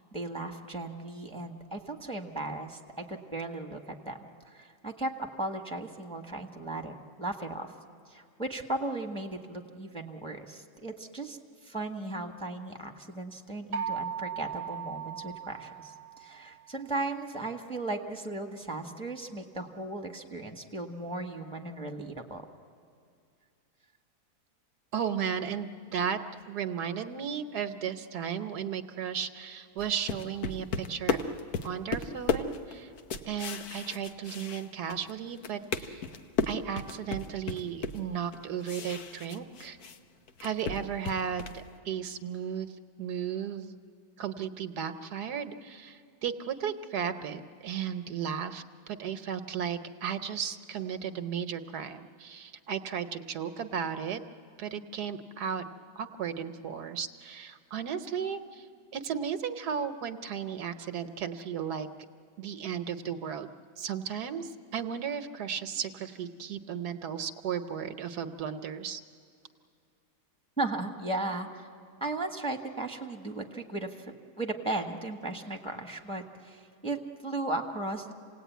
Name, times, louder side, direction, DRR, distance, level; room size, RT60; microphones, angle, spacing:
voice 1, 0.0-3.8 4.0-4.2 4.4-7.7 8.1-22.4 70.6-71.7 72.0-78.1, right 2 dB, 5° left, 3 dB, 1.3 m, -36 dB
sound 1, 13.7-16.5, right 7 dB, 55° right, 1.2 m, -37 dB
voice 2, 24.9-26.2 26.5-31.2 31.6-32.9 33.2-36.0 36.5-39.8 40.4-43.7 44.2-54.2 54.6-55.6 56.0-58.7 58.9-61.9 62.4-63.5 63.8-69.0, right 7 dB, 75° right, 9 dB, 1.4 m, -35 dB
sound 2, 29.8-35.1 35.4-40.0 40.3-41.7, left 4 dB, 65° left, 1.4 m, -34 dB
27.5 x 18.5 x 9.3 m, 2.3 s
omnidirectional pair, 1.8 m